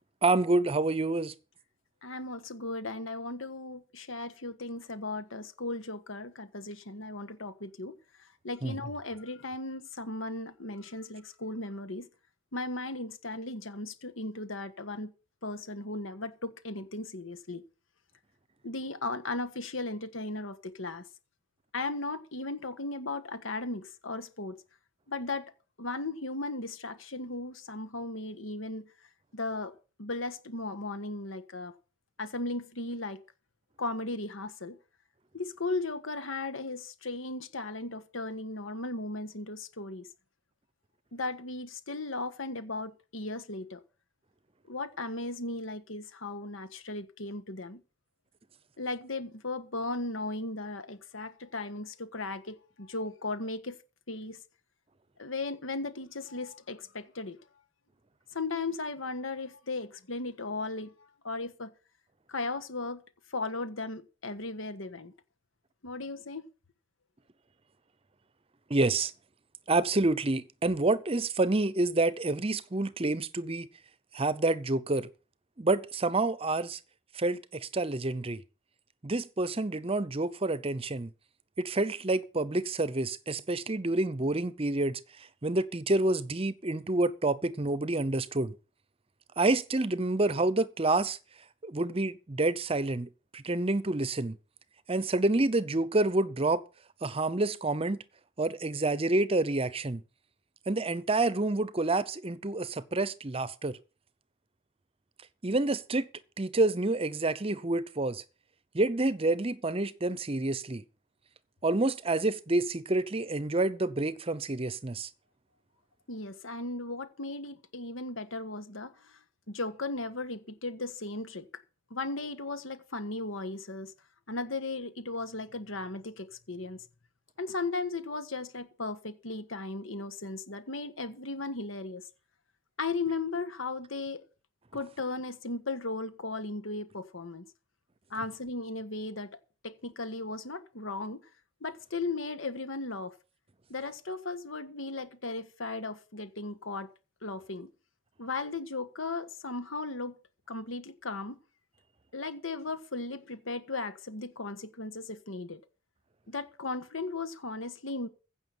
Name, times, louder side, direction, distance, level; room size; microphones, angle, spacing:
voice 1, 0.2-1.3 8.6-8.8 68.7-69.1 69.7-73.7 74.1-75.1 75.6-76.8 77.1-78.4 79.0-81.1 81.6-85.0 85.4-88.5 89.4-91.2 91.6-94.4 94.9-96.6 97.0-98.0 98.4-100.0 100.7-103.8 105.4-106.1 106.4-108.2 108.7-110.8 111.6-115.1, right 2 dB, 30° right, 0.7 m, -28 dB
voice 2, 2.0-8.0 8.4-12.1 12.5-15.1 15.4-17.6 18.6-21.0 21.7-24.6 25.1-25.5 25.8-28.9 29.3-31.8 32.2-33.2 33.8-34.8 35.3-40.1 41.1-43.8 44.7-47.8 48.8-53.8 54.1-54.4 55.2-57.4 58.3-60.9 61.2-61.7 62.3-63.0 63.3-65.1 65.8-66.5 116.1-119.1 119.5-121.5 121.9-123.9 124.3-126.8 127.4-132.1 132.8-134.2 134.7-137.4 138.1-139.4 139.6-141.2 141.6-143.1 143.7-146.9 147.2-147.7 148.2-150.2 150.5-151.4 152.1-155.6 156.3-158.1, left 3 dB, 85° left, 1.5 m, -36 dB
15.5 x 6.1 x 7.3 m
head